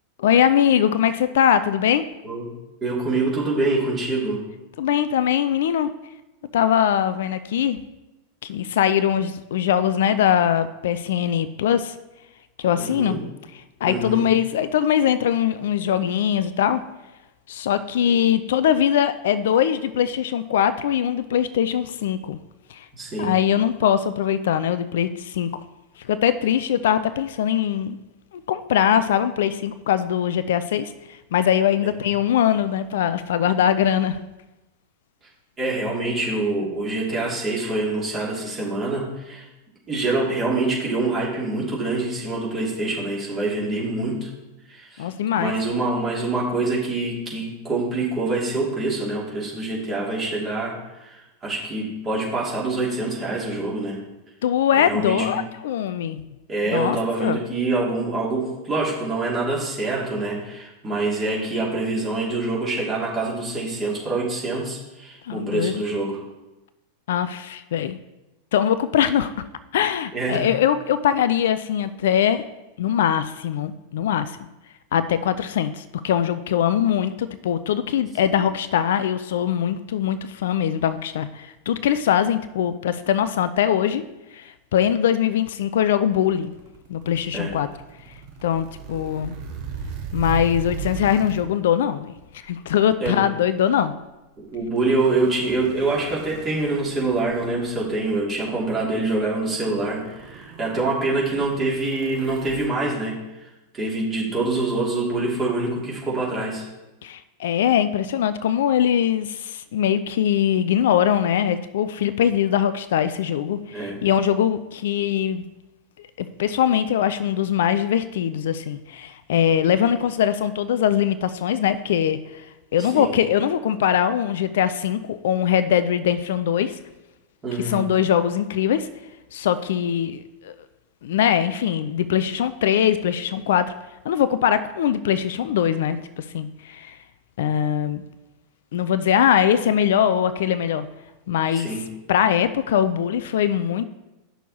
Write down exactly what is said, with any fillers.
Oi, amigo, como é que você tá? Tudo bem? Eu comigo tudo bem, e contigo? Tudo bem também, menino. Eu tava vendo aqui que saíram os, os jogos, né, da P S N Plus, que eu assino. Uhum, Aí todo uhum. mês, aí todo mês entram um- uns joguinhos e tal. Só que toda vida é dois de PlayStation quatro e um de PlayStation cinco. Aí Sim. eu não posso aproveitar, né, o de Play cinco. Fico até triste, eu tava até pensando em comprar, sabe, um Play cinco por causa do G T A seis. Mas aí eu ainda tenho um ano, né, pra, pra guardar a grana. É, realmente o, o G T A seis foi anunciado essa semana e geral, realmente criou um hype muito grande em cima do PlayStation, né? Isso vai vender muito. Nossa, demais. Mas uma, mas uma coisa que, que complicou vai ser o preço, né? O preço do G T A vai chegar, acho que pode passar dos oitocentos reais o jogo, né? Tu É é realmente. doido, homem. É, eu tava vendo Nossa. que algum, algo, lógico, não é nada certo, né? Mas é que a previsão é de o jogo chegar na casa dos seiscentos para oitocentos, Tá o preço do doido. jogo. Aff, velho. Então não vou comprar, não. É, É, Eu, eu pagaria, assim, até, no máximo, no máximo, até quatrocentos. Porque é um jogo que eu amo muito. Tipo, tudo que é da Rockstar, eu sou muito, muito fã mesmo da Rockstar. Tudo que eles fazem, tipo, pra você ter noção, até hoje, pleno dois mil e vinte e cinco, eu jogo Bully no PlayStation é. quatro. Então, tipo, mais oitocentos reais no jogo não dou, não, véi. Tu É, tá o, doido, dou, não. o Bully eu, eu, tinha, eu, eu acho que eu até tenho ele no celular, não lembro se eu tenho. Eu tinha comprado ele e jogava no celular. É até uma pena que não teve, não teve mais, né? Teve de todos os outros, o Bully foi o único que ficou para trás. É, é impressionante como eles meio que ignoram, né? É tipo o filho perdido da Rockstar esse jogo. E é É, um jogo que, pessoalmente, eu acho um dos mais divertidos, assim. É, levando em consideração todas as limitações, né? Porque eu não vou, que- sim. eu não vou comparar um G T A V ou um Red Dead Redemption dois, que são Uhum. dois jogos incríveis, só que, né, enfim, de PlayStation três, PlayStation quatro, eu não vou comparar com um de PlayStation dois, né? Tipo assim, não vou dizer, ah, esse é melhor ou aquele é melhor. Mas Sim. pra época o Bully foi muito.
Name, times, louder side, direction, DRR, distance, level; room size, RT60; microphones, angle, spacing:
voice 1, 0.2-2.0 4.8-5.9 6.5-7.8 8.4-12.0 12.6-13.2 13.5-16.8 17.5-22.4 22.7-22.9 23.2-25.5 26.0-28.0 28.3-34.2 45.0-45.5 54.4-56.2 56.7-57.4 65.2-65.7 67.1-68.0 68.5-69.3 69.7-72.4 72.8-74.5 74.9-84.0 84.3-86.5 86.9-87.7 88.4-89.4 90.1-92.1 92.4-93.9 107.0-115.4 116.2-122.5 122.7-126.8 127.6-128.9 129.3-130.5 131.0-133.7 134.0-137.0 137.4-138.0 138.7-140.9 141.3-141.7 142.1-143.8, left 9 dB, 60° left, 13 dB, 0.4 m, -21 dB
voice 2, 2.8-4.4 12.8-13.2 13.9-14.3 22.9-23.3 35.6-39.4 39.9-44.3 44.7-45.1 45.4-50.8 51.1-54.0 54.8-55.4 56.5-66.2 70.1-70.5 78.3-78.5 87.3-87.5 93.0-93.3 94.4-103.2 103.7-106.7 113.7-114.0 122.9-123.2 127.4-127.8 141.5-141.8, right 2 dB, 20° right, -5 dB, 2.9 m, -25 dB
sound 1, 86.0-91.6 92.4-92.7 94.6-98.4 99.0-99.1 99.4-102.6, right 7 dB, 45° right, 1.2 m, -37 dB
9.0 x 6.3 x 4.1 m, 1.0 s
figure-of-eight pair, 90°, 0 cm